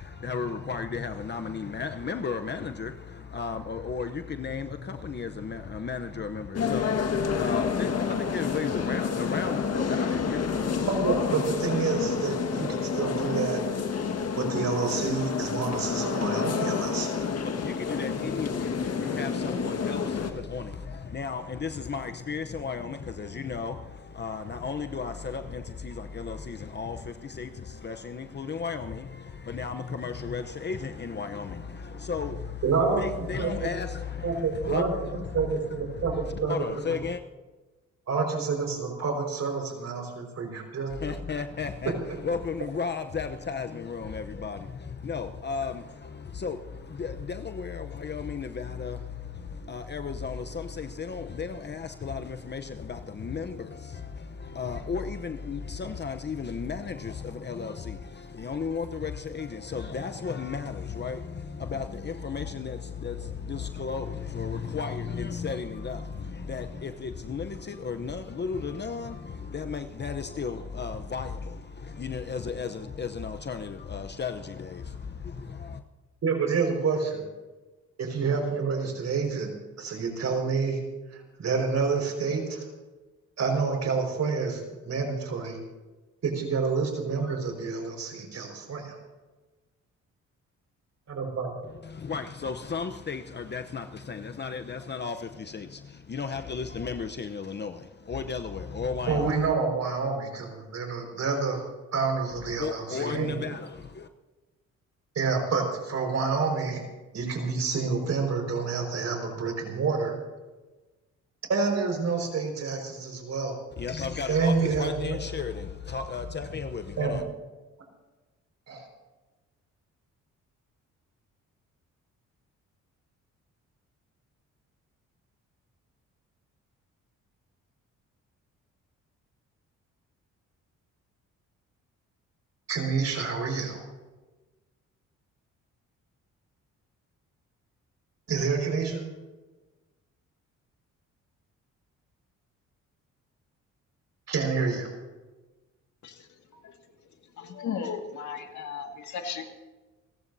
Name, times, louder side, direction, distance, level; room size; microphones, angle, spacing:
voice 1, 0.0-10.9 17.4-37.2 40.9-75.8 91.6-99.4 102.5-104.1 113.8-117.2, left 5 dB, 35° left, 0.9 m, -34 dB
sound 1, 6.5-20.3, left 6 dB, 50° left, 1.7 m, -29 dB
voice 2, 10.9-17.2 32.6-33.0 33.4-33.5 34.2-34.9 35.3-36.9 38.1-40.9 76.2-77.2 78.0-79.5 79.8-80.8 81.1-82.7 83.4-85.6 86.2-89.0 91.1-91.6 99.1-101.6 101.9-103.5 105.2-106.8 107.1-110.1 111.5-113.6 114.3-115.2 117.0-117.2 118.7-118.8 132.7-133.8 138.3-139.0 144.3-144.9, right 5 dB, 55° right, 5.3 m, -28 dB
voice 3, 147.4-149.5, left 6 dB, 65° left, 2.1 m, -35 dB
29.0 x 15.0 x 2.8 m
cardioid pair, 80°, 31 cm